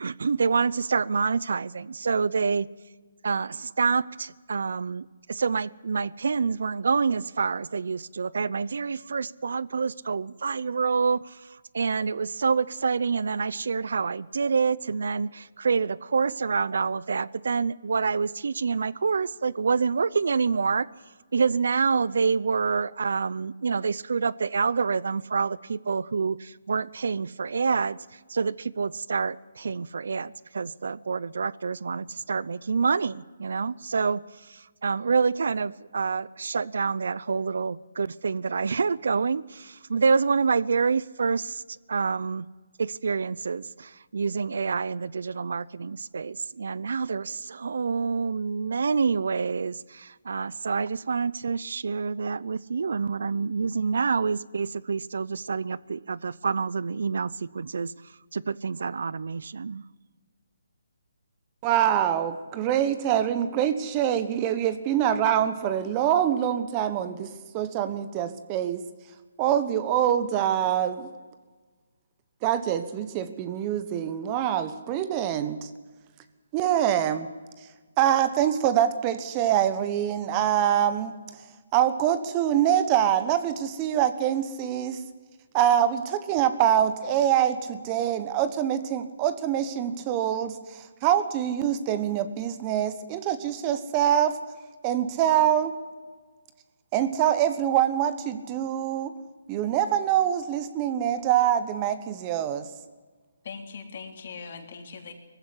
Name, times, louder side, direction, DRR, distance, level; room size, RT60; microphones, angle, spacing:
voice 1, 0.0-2.7 3.2-11.4 11.7-20.9 21.3-28.0 28.3-34.2 34.5-42.5 42.8-57.9 58.3-59.8, right 5 dB, 70° right, 22 dB, 0.6 m, -27 dB
voice 2, 61.6-68.8 69.4-71.1 72.4-75.7 76.5-77.3 78.0-81.2 81.7-85.0 85.5-94.4 94.8-95.7 96.9-99.1 99.5-102.7, right 10 dB, 25° right, 12 dB, 1.1 m, -25 dB
voice 3, 103.4-105.1, left 5 dB, 50° left, 5 dB, 3.3 m, -40 dB
20.0 x 15.0 x 9.8 m, 1.4 s
hypercardioid pair, 155°, 0 cm